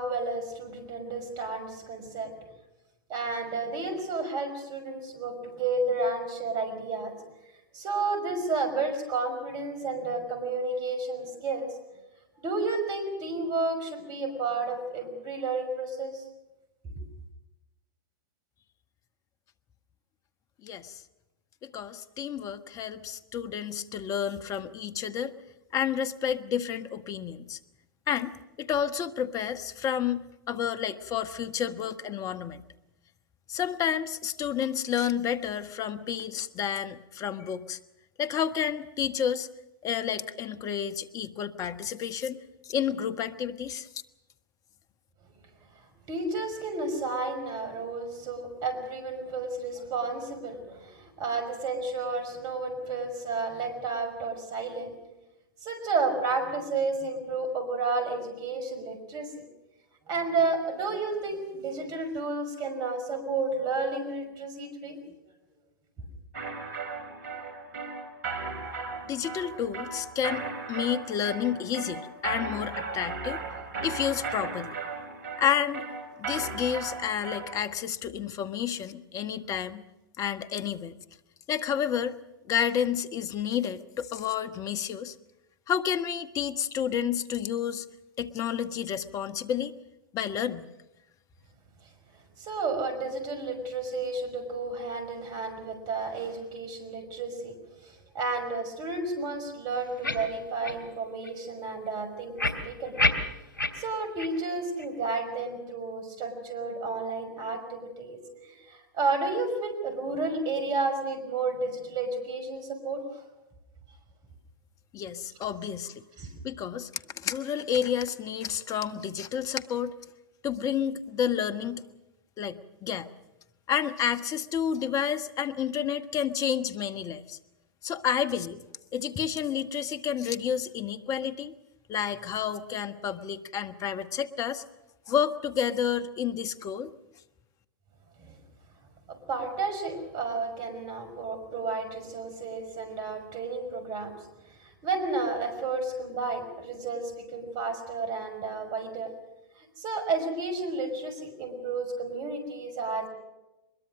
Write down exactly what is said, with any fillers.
how well a student understands concept, and uh, they also help students work together and share ideas. So this uh, builds confidence and uh, communication skills. Do you think teamwork should be a part of every learning process? Yes, because teamwork helps students to learn from each other and respect different opinions. And it also prepares from our like for future work environment. Sometimes students learn better from peers than from books. Like how can teachers uh, like encourage equal participation in group activities? Teachers can assign uh, roles so everyone feels responsible. Uh, this ensures no one feels uh, left out or silent. Such uh, practices improve overall education literacy. And uh, do you think digital tools can uh, support learning literacy today? Digital tools can make learning easier and more attractive if used properly. And this gives uh, like access to information anytime and anywhere. Like however, guidance is needed to avoid misuse. How can we teach students to use technology responsibly by learning? So, uh, digital literacy should go hand in hand with uh, education literacy, and uh, students must learn to verify information and uh, think critically. So, teachers can guide them through structured online activities. Uh, do you feel rural areas need more digital education support? Yes, obviously, because rural areas need strong digital support to bring the learning like gap, and access to device and internet can change many lives. So I believe education literacy can reduce inequality, like how can public and private sectors work together in this goal? A partnership uh, can uh, pro- provide resources and uh, training programs. When uh, efforts combine, results become faster and uh, wider. So, education literacy improves communities as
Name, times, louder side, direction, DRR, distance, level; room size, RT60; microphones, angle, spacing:
voice 1, 0.0-2.3 3.1-7.2 7.7-11.7 12.4-16.2 16.8-17.0 46.1-54.9 55.6-59.3 60.1-65.0 92.4-97.6 97.8-103.0 103.8-113.0 116.2-116.3 138.2-138.4 139.1-144.1 144.6-149.1 149.6-153.1, right 3 dB, 35° right, 9 dB, 5.6 m, -31 dB
voice 2, 20.6-21.0 21.6-25.3 25.7-27.6 28.1-32.6 33.5-37.8 38.2-39.5 39.8-43.9 69.1-73.4 73.8-74.8 75.4-75.9 76.2-79.8 80.2-81.0 81.5-82.2 82.5-85.1 85.7-87.8 88.2-89.7 90.1-90.7 114.9-116.0 116.4-119.9 120.4-121.8 122.4-123.1 123.7-127.4 127.8-128.6 128.9-131.5 131.9-134.6 135.1-136.9, left 8 dB, 30° left, 12 dB, 1.2 m, -30 dB
sound 1, 66.3-77.6, right 4 dB, 60° right, 4.0 m, -36 dB
sound 2, 100.0-100.2 100.6-100.8 101.2-101.3 102.4-103.7 104.2-104.3 104.8-104.9, left 2 dB, 85° left, 2.6 m, -27 dB
23.5 x 22.0 x 6.4 m, 0.97 s
figure-of-eight pair, 100°, 11 cm